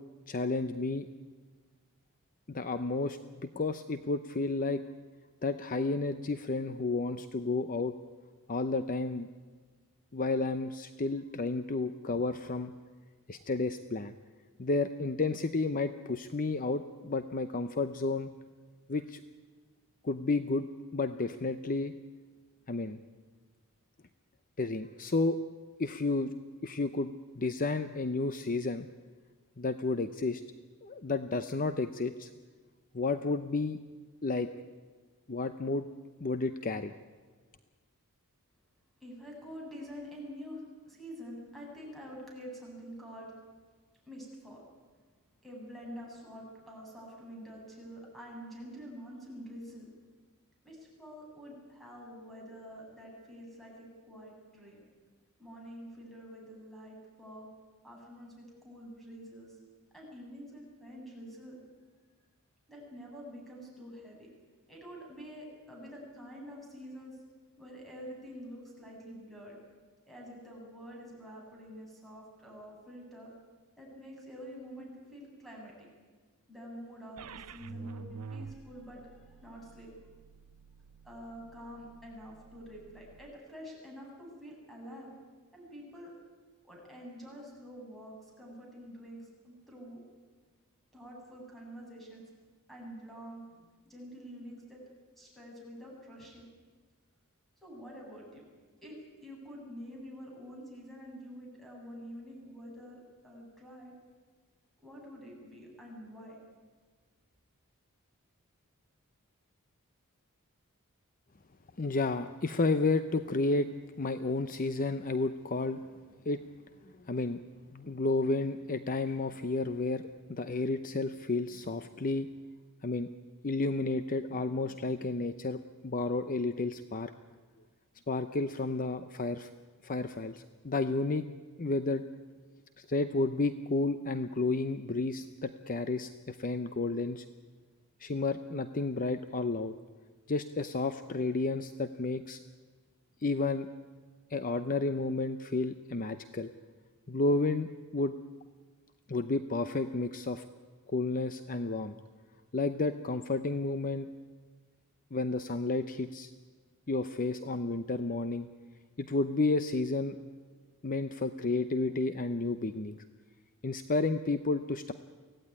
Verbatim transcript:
challenge me the most because it would feel like that high energy friend who wants to go out all the time while I'm still trying to cover from yesterday's plan. Their intensity might push me out but my comfort zone, which could be good but definitely, I mean, tearing. So if you if you could design a new season that would exist that does not exist, what would be like, what mood would it carry? If I could design a new season, I think I would create something called Mistfall, a blend of soft, uh, soft winter chill and gentle monsoon drizzle. Mistfall would have weather that feels like a quiet dream. Morning filled with a light fog, afternoons with cool breezes, and evenings with faint drizzle that never becomes too heavy. It would be, uh, be the kind of seasons where everything looks slightly blurred, as if the world is wrapped in a soft uh, filter that makes every moment feel climatic. The mood of this season would be peaceful but not sleep, uh, calm enough to reflect, yet fresh enough to feel alive. And people would enjoy slow walks, comforting drinks through thoughtful conversations, and long, gentle evenings that stretch without rushing. So, what about you? If you could name your own season and give it a one unique weather uh, drive, what would it be and why? Yeah, if I were to create my own season, I would call it, I mean, Glowwind, a time of year where the air itself feels softly, I mean, illuminated almost like a nature borrowed a little spark, sparkle from the fire, fire files. The unique weather state would be cool and glowing breeze that carries a faint golden sh- shimmer, nothing bright or loud, just a soft radiance that makes even a ordinary moment feel a magical. Glowing would would be perfect mix of coolness and warmth, like that comforting moment when the sunlight hits your face on winter morning. It would be a season meant for creativity and new beginnings, inspiring people to start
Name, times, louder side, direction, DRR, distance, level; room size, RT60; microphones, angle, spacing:
voice 1, 0.3-1.1 2.5-3.2 3.6-4.8 5.4-7.9 8.5-9.3 10.1-12.7 13.3-14.1 14.6-18.3 18.9-19.2 20.0-20.7 20.9-21.9 22.7-23.0 24.6-25.4 25.8-26.3 26.6-28.9 29.6-30.4 30.8-32.3 32.9-33.8 34.2-34.5 35.3-35.9 36.2-36.9 111.8-113.7 114.0-115.8 116.3-116.4 117.1-117.4 117.7-120.0 120.3-122.3 122.8-123.1 123.4-127.1 128.1-129.5 129.8-131.2 131.6-132.0 132.8-137.2 138.0-139.7 140.3-142.4 143.2-143.7 144.3-146.5 147.1-148.1 149.1-150.4 150.9-151.9 152.5-154.1 155.1-156.3 156.9-158.5 159.0-160.2 160.8-163.0 163.6-164.9, left 3 dB, 40° left, 10 dB, 0.7 m, -31 dB
voice 2, 39.0-43.4 44.1-44.6 45.4-49.9 50.6-54.8 55.4-57.5 57.8-59.6 59.9-61.6 62.7-64.3 64.7-67.2 67.6-69.5 70.1-73.3 73.8-75.9 76.5-79.9 81.0-85.2 85.5-86.1 86.6-90.0 90.9-92.3 92.7-94.8 95.1-96.4 97.6-98.4 98.8-103.9 104.8-106.4, equal, ahead, -2 dB, 8.0 m, -47 dB
sound 1, 77.2-83.2, right 5 dB, 90° right, 0.7 m, -49 dB
24.0 x 17.0 x 9.7 m, 1.4 s
head